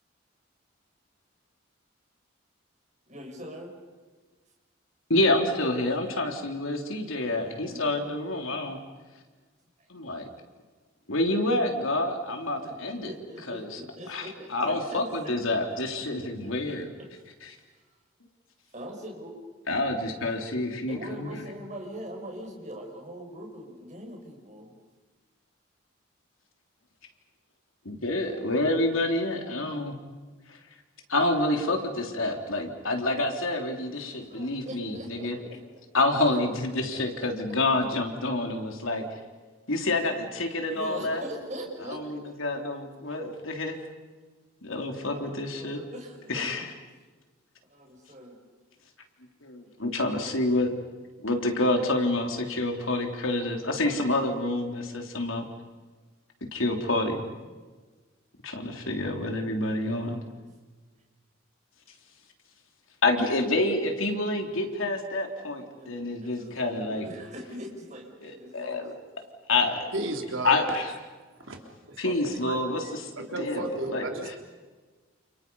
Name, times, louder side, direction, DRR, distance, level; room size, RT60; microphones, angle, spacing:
voice 1, 3.1-3.7 7.6-7.9 9.8-9.9 12.6-12.8 13.0-15.0 15.2-15.8 16.7-17.1 17.7-17.8 18.7-19.4 20.9-24.7 33.9-35.6 40.6-42.0 45.1-46.7 47.7-48.4 59.7-60.2 65.8-65.9 66.2-68.8, equal, 35° right, 1 dB, 5.7 m, -42 dB
voice 2, 5.1-8.8 9.9-10.3 11.1-13.1 13.5-13.7 14.1-14.3 14.5-16.9 17.4-17.5 19.7-21.4 27.9-29.9 30.5-30.6 31.1-35.4 35.9-39.0 39.7-41.2 41.9-43.8 44.6-45.8 46.3-46.7 49.4-50.7 51.2-55.5 56.5-57.3 58.4-60.2 63.0-67.0 68.2-68.8 69.5-69.9 70.4-70.9 72.0-72.8 73.2-74.1, left 2 dB, 80° left, 3 dB, 3.5 m, -28 dB
voice 3, 69.9-70.6 71.5-71.6 71.9-74.4, right 2 dB, 75° right, 2 dB, 3.7 m, -34 dB
29.5 x 29.0 x 5.6 m, 1.3 s
head